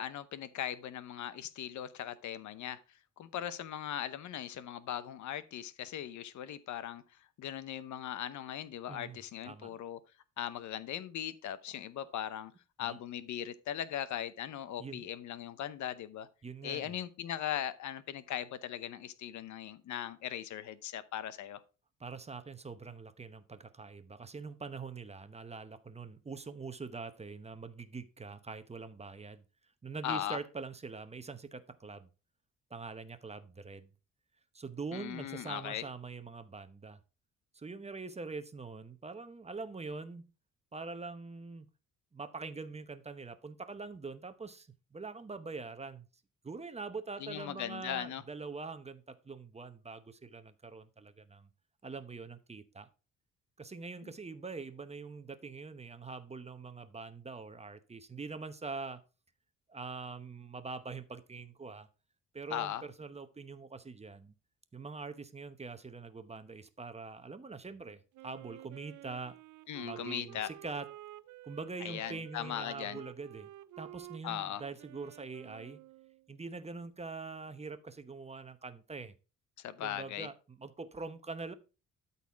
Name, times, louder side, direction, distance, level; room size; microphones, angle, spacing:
voice 1, 0.0-7.0 7.4-10.0 10.4-12.5 12.8-16.3 16.6-21.6 30.0-30.4 34.9-35.8 47.2-48.2 54.0-54.1 62.5-62.8 69.7-70.5 71.8-73.0 74.2-74.6 79.6-80.3, left 11 dB, 70° left, 0.8 m, -39 dB
voice 2, 8.9-9.2 9.4-9.8 12.8-13.0 14.8-15.1 16.4-17.0 22.0-29.4 29.8-32.1 32.7-33.9 34.5-37.0 37.5-40.3 40.7-41.7 42.1-46.1 46.4-51.5 51.8-52.9 53.6-59.0 59.7-61.9 62.3-64.3 64.7-69.4 69.8-70.9 71.4-73.5 73.8-75.8 76.3-79.1 79.8-81.5, right 4 dB, 20° right, 0.9 m, -44 dB
Wind instrument woodwind instrument, 68.1-76.3, right 15 dB, 70° right, 0.5 m, -51 dB
12.5 x 4.2 x 4.6 m
cardioid pair, 90°, 30 cm